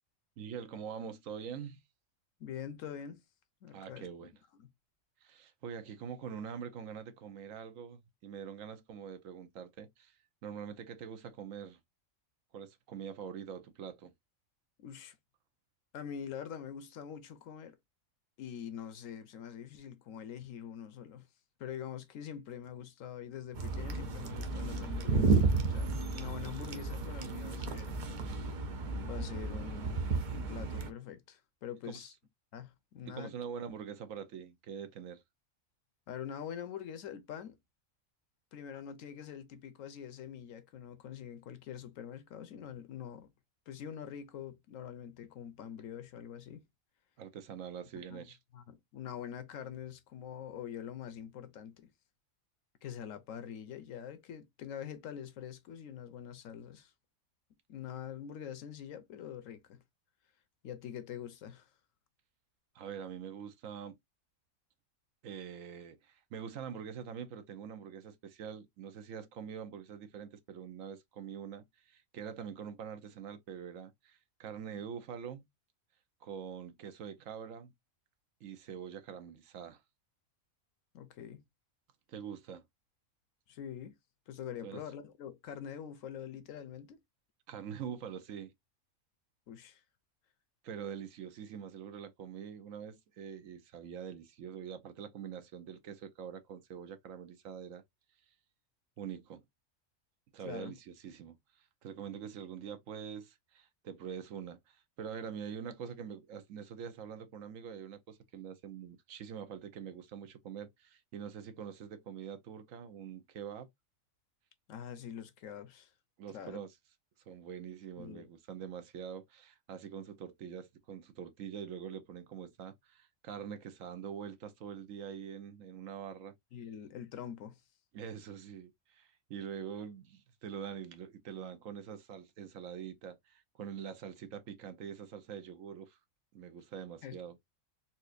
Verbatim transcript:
Miguel, ¿cómo vamos? ¿Todo bien? Bien, todo bien. Ah, Acá qué bueno. descansando. Oye, aquí como con un hambre, con ganas de comer algo y me dieron ganas como de preguntarte, normalmente, ¿qué te gusta comer? ¿Cuál es tu comida favorita o tu plato? Ush, a mí la verdad me gusta mucho comer y no sé, se me hace difícil como elegir uno solo. Pero digamos que siempre me ha gustado y desde pequeño siempre me han gustado las hamburguesas. O sea, una buena hamburguesa para mí va a ser, va a ser un, un plato perfecto. Pero ¿Y cómo, pues, ah, y cómo es nada, una buena hamburguesa para ti? ¿Qué debe tener? a ver, una buena hamburguesa, el pan, primero no tiene que ser el típico así de semilla que uno consigue en cualquier supermercado, sino el- uno, pues sí, uno rico, normalmente con un pan brioche o algo así. Artesanal, así bien Una, hecho. una buena carne es como obvio lo más importante, que sea la parrilla y ya que tenga vegetales frescos y unas buenas salsas. Una hamburguesa sencilla pero rica. ¿Y a ti qué te gusta? A ver, a mí me gusta, eh, me gusta la hamburguesa también, pero tengo una hamburguesa especial. No sé si has comido hamburguesas diferentes, pero una vez comí una que era también con un pan artesanal, pero era carne de búfalo con queso de cabra y cebolla caramelizada. Ok, ¿Te gusta? sí, pues tocaría Entonces, probarla, pero carne de búfalo literalmente. carne de búfalo, sí, Uy, pero deliciosísima. Seguro la comí una vez eh, y sabía delicioso. Y aparte la combinación del queso de cabra con cebolla caramelizada era único. Sabía claro. deliciosísimo. Te recomiendo que si algún día puedes, te pruebes una. Pero a ver, a mí hay una cosa que me, en estos días estaba hablando con un amigo y hay una cosa que me hace muchísima falta y que me gusta mucho comer. Y no sé si conoces de comida turca, un kebab. Ah, sí, los kebabs, Los claro. conoces, son buenísimos, me Y gustan demasiado, así con su tortilla, con su tortilla y luego le ponen como esta carne que está dando vueltas todo el día ahí en, en una barra, y el, el trompo. eso sí, y luego te lo dan y, lo- y te lo dan con esa sal- ensaladita, con la salsita picante y esa salsa de yogur, uf, me gusta demasiado.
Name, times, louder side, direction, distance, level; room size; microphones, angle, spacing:
voice 1, 0.4-1.8 3.7-4.3 5.2-10.2 10.4-11.8 12.5-14.1 31.9-32.1 33.1-35.2 47.2-48.4 62.7-64.0 65.2-75.4 76.2-77.7 78.4-79.8 82.1-82.6 84.6-84.8 87.5-88.5 90.6-97.8 99.0-99.4 100.3-101.4 101.8-113.7 116.2-116.7 117.3-126.3 127.9-136.0 136.3-137.4, right 8 dB, 70° right, 1.0 m, -44 dB
voice 2, 2.4-3.2 3.6-4.1 4.6-4.7 14.8-15.2 15.9-17.8 18.4-21.3 21.6-28.0 29.0-32.1 32.5-33.3 36.1-37.6 38.5-43.3 43.7-46.6 48.1-48.2 48.5-51.9 52.8-56.9 57.7-59.8 60.6-61.7 80.9-81.4 83.5-83.9 84.3-87.0 89.5-89.8 100.4-100.7 114.7-115.9 116.3-116.6 118.0-118.3 126.5-127.6 137.0-137.2, left 9 dB, 70° left, 1.0 m, -44 dB
sound 1, 23.5-30.9, right 4 dB, 50° right, 0.6 m, -32 dB
4.2 x 2.4 x 2.5 m
omnidirectional pair, 1.5 m